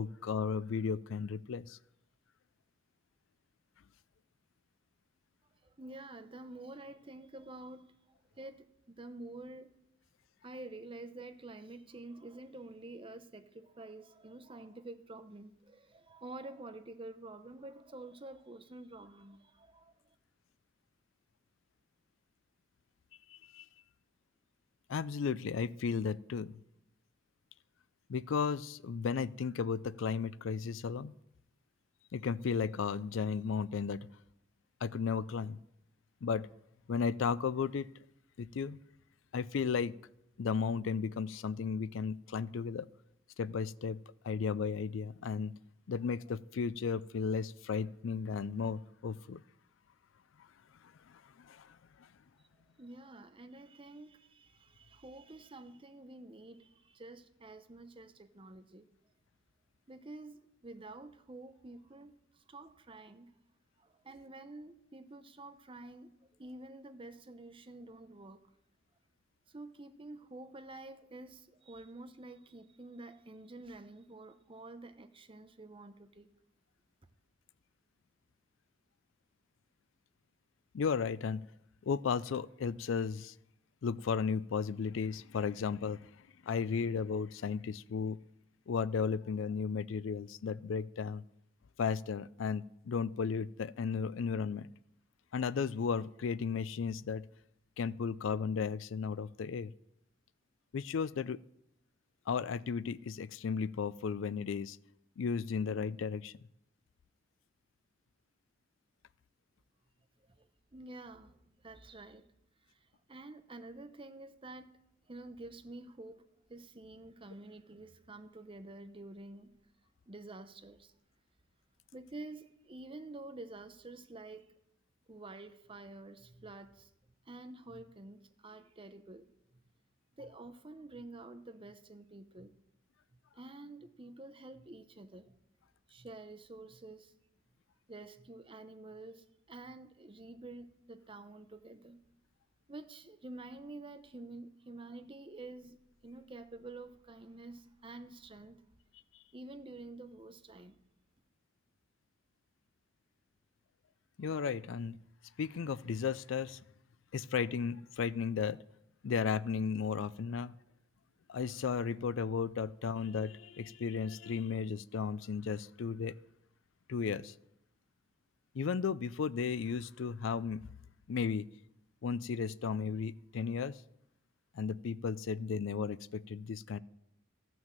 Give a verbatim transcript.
book or a video can replace. Yeah, the more I think about it, the more I realize that climate change isn't only a sacrifice, you know, scientific problem or a political problem, but it's also a personal problem. Absolutely, I feel that too. Because when I think about the climate crisis alone, it can feel like a giant mountain that I could never climb. But when I talk about it with you, I feel like the mountain becomes something we can climb together, step by step, idea by idea, and that makes the future feel less frightening and more hopeful. Yeah, and I think hope is something we need just as much as technology. Because without hope, people stop trying. And when people stop trying, even the best solution don't work. So keeping hope alive is almost like keeping the engine running for all the actions we want to take. You are right, and hope also helps us look for new possibilities. For example, I read about scientists who, who are developing a new materials that break down faster and don't pollute the env- environment, and others who are creating machines that can pull carbon dioxide out of the air, which shows that our activity is extremely powerful when it is used in the right direction. Yeah, that's right. And another thing is that, you know, gives me hope is seeing communities come together during disasters. Because even though disasters like wildfires, floods, and hurricanes are terrible, they often bring out the best in people. And people help each other, share resources, rescue animals, and rebuild the town together. Which remind me that human humanity is, you know, capable of kindness and strength even during the worst time. You are right. And speaking of disasters, it's frightening, frightening that they are happening more often now. I saw a report about a town that experienced three major storms in just two day, two years. Even though before they used to have m- maybe one serious storm every ten years, and the people said they never expected this kind.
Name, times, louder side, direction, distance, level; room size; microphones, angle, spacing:
voice 1, 0.0-1.8 23.3-23.6 24.9-26.6 28.1-31.1 32.1-34.1 34.8-35.6 36.2-36.5 36.9-37.9 38.4-38.8 39.3-39.9 40.4-42.9 43.4-44.0 44.2-45.5 45.9-49.4 51.1-51.8 80.7-81.4 81.9-83.3 83.8-86.1 86.4-88.2 88.7-91.2 91.8-94.7 95.3-97.3 97.8-99.7 100.7-101.4 102.3-104.8 105.2-106.3 154.2-155.0 155.4-156.6 157.1-158.6 159.0-160.5 161.3-166.1 166.9-167.3 168.5-170.7 171.1-171.5 172.0-173.8 174.5-176.8, left 6 dB, 80° left, 0.4 m, -34 dB
voice 2, 5.6-7.9 8.3-9.7 10.4-19.9 52.8-58.9 59.9-63.3 63.8-68.4 69.5-76.3 110.2-112.3 113.1-114.7 115.1-116.2 116.5-119.5 120.1-120.9 121.9-124.5 125.1-126.9 127.3-129.6 130.2-132.5 133.3-135.3 135.9-137.1 137.9-142.0 142.7-148.6 149.3-150.8, right 2 dB, 30° right, 0.8 m, -49 dB
14.5 x 6.1 x 7.4 m
head